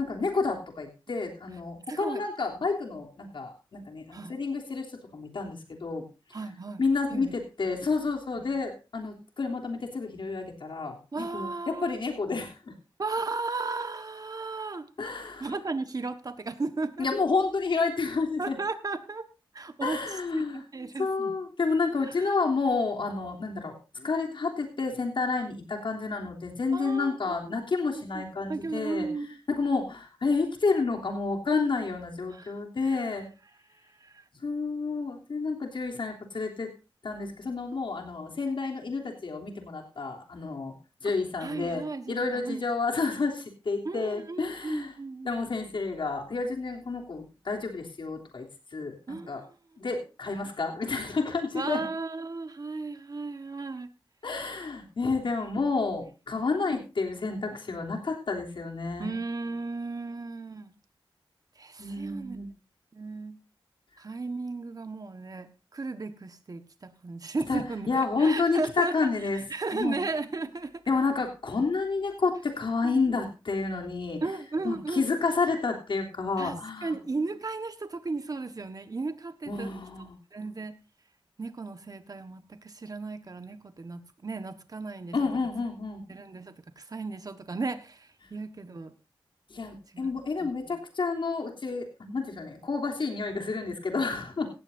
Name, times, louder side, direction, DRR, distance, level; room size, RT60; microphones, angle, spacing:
voice 1, 0.0-6.0 6.8-7.3 7.6-12.5 15.0-15.5 17.0-18.6 19.8-20.6 21.0-29.1 29.5-33.3 34.4-36.7 37.0-40.7 41.0-41.8 42.1-44.9 45.2-48.5 48.7-49.4 49.8-51.9 54.2-59.1 61.8-62.5 67.5-69.4 69.7-70.0 70.9-74.2 74.6-76.9 79.5-80.1 85.1-86.0 89.5-94.5, left 4 dB, 70° left, 1 dB, 3.3 m, -30 dB
voice 2, 1.9-2.2 4.1-4.3 6.3-6.8 7.1-7.3 11.1-12.0 13.0-14.9 15.4-17.1 18.4-19.3 19.5-20.0 20.3-21.4 22.0-22.3 26.7-27.5 27.9-28.2 28.5-29.4 32.3-33.1 34.0-34.2 41.4-42.6 43.8-45.5 49.1-49.6 51.5-53.9 55.4-55.5 56.6-56.8 59.0-60.7 61.6-62.4 62.9-63.4 64.0-70.8 72.8-73.2 74.2-75.4 76.4-79.7 80.3-80.8 81.4-85.3 86.1-88.9 89.9-90.1 90.4-90.5, right 3 dB, 45° right, 8 dB, 1.4 m, -35 dB
17.5 x 15.0 x 2.7 m, 0.32 s
wide cardioid pair, 85°, 9 cm